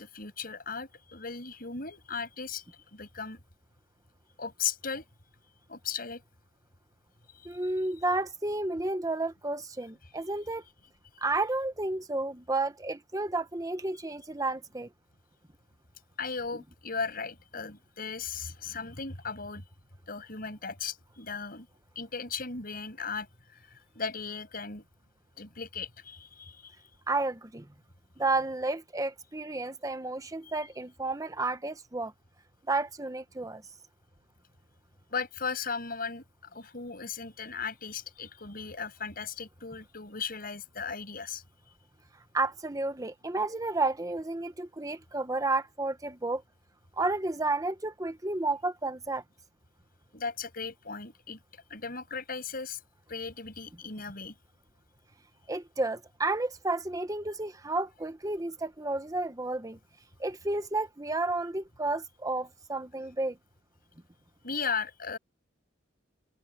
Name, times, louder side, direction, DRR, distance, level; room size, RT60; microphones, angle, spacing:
voice 1, 0.0-2.6 2.9-3.4 4.4-5.0 5.7-6.2 16.2-19.6 20.1-21.7 21.9-24.8 25.4-26.9 35.1-36.2 36.5-41.4 50.1-52.8 53.1-54.3 64.4-65.2, left 5 dB, 50° left, 6.8 m, -37 dB
voice 2, 7.4-10.6 11.2-14.9 27.1-27.7 28.2-32.1 32.7-33.6 42.3-46.4 47.0-49.2 55.5-59.8 60.2-63.4, right 2 dB, 20° right, 1.0 m, -31 dB
open air
head